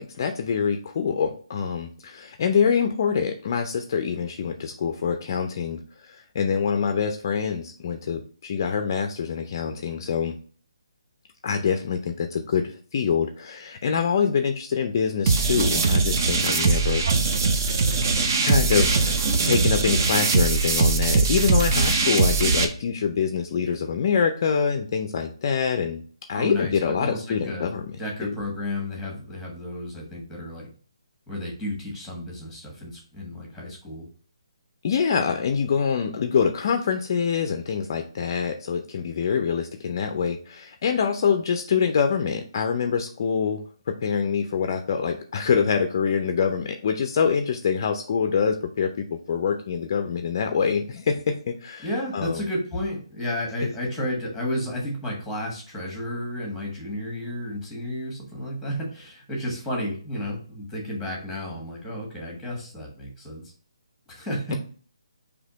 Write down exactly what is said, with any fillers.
It's that's very cool, um, and very important. My sister even she went to school for accounting, and then one of my best friends went to she got her master's in accounting, so I definitely think that's a good field, and I've always been interested in business too. I just think I've never kind of taken up any class or anything on that. Even though in high school I did like Future Business Leaders of America and things like that, and I Oh, even nice. did a That's lot of almost like student a government DECA too. program. They have they have those, I think, that are like where they do teach some business stuff in s- in like high school. Yeah, and you go on you go to conferences and things like that, so it can be very realistic in that way. And also just student government. I remember school preparing me for what I felt like I could have had a career in the government, which is so interesting how school does prepare people for working in the government in that way. Yeah, that's a Um, good point. Yeah, I, I I tried to, I was, I think, my class treasurer in my junior year and senior year, something like that, which is funny, you know, thinking back now, I'm like, oh, okay, I guess that makes sense.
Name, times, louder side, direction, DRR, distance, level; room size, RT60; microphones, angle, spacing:
voice 1, 0.0-10.3 11.4-17.0 18.4-26.0 26.3-27.8 28.2-28.4 34.8-51.9 52.1-52.4, left 6 dB, 40° left, 6 dB, 0.4 m, -25 dB
sound 1, 15.3-22.7, right 4 dB, 35° right, 0.6 m, -21 dB
voice 2, 26.3-27.7 28.0-30.7 31.3-34.1 51.8-63.4 64.1-64.6, left 1 dB, ahead, -2 dB, 1.3 m, -32 dB
4.1 x 2.8 x 3.9 m, 0.43 s
hypercardioid pair, 160°, 3 cm